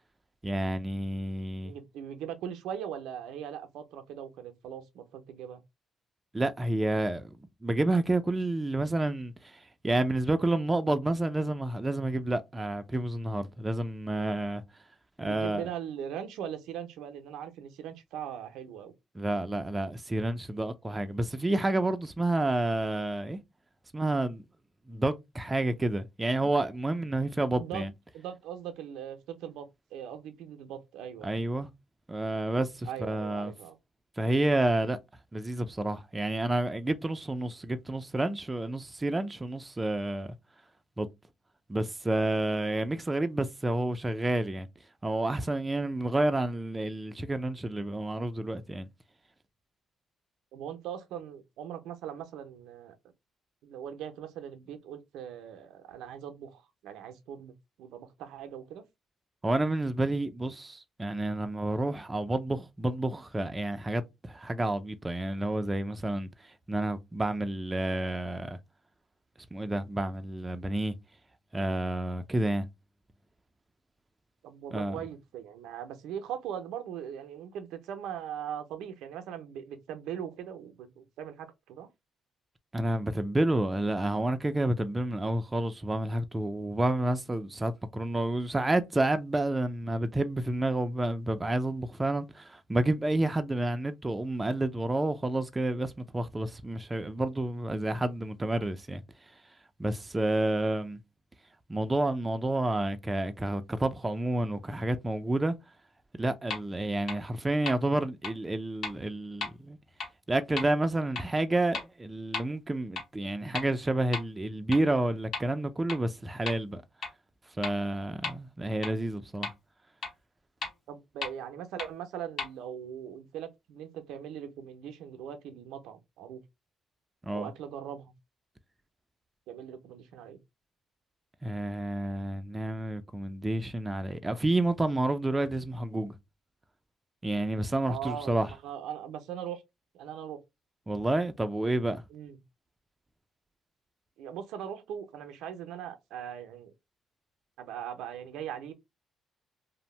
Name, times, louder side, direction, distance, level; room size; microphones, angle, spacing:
voice 1, 0.4-1.7 6.3-7.3 7.6-9.6 9.8-14.6 15.2-15.6 19.2-23.4 23.9-24.4 24.9-27.9 31.2-31.7 32.1-33.5 34.2-35.0 35.3-40.3 41.0-41.1 41.7-44.7 45.0-48.9 59.4-66.3 66.7-68.6 69.5-70.9 71.5-72.7 74.7-75.0 82.7-99.0 99.8-101.0 101.7-105.6 106.2-109.8 110.3-116.8 117.6-119.5 127.2-127.5 131.4-136.1 137.2-138.5 140.9-142.0, right 2 dB, 20° right, 0.4 m, -29 dB
voice 2, 1.6-5.6 15.2-18.9 27.6-27.8 28.1-31.4 32.9-33.8 50.5-52.9 53.6-57.5 57.8-58.8 74.4-81.9 120.9-126.4 127.3-128.1 129.5-130.4 137.8-139.6 139.9-140.4 142.1-142.4 144.2-146.7 147.6-148.7, right 9 dB, 90° right, 0.5 m, -40 dB
sound 1, 106.5-106.6 107.1-107.2 107.7-107.8 108.2-108.3 108.8-108.9 109.4-109.5 110.0-110.1 110.6-110.7 111.2-111.3 111.7-111.8 112.3-112.4 113.0-113.1 113.5-113.6 114.1-114.2 114.7-114.8 115.3-115.4 115.9-116.0 116.5-116.6 117.0-117.1 117.6-117.7 118.2-118.3 118.8-118.9 119.4-119.5 120.0-120.1 120.6-120.7 121.2-121.3 121.8-121.9 122.4-122.5, left 4 dB, 65° left, 1.1 m, -33 dB
2.6 x 2.1 x 3.1 m
cardioid pair, 75°, 0 cm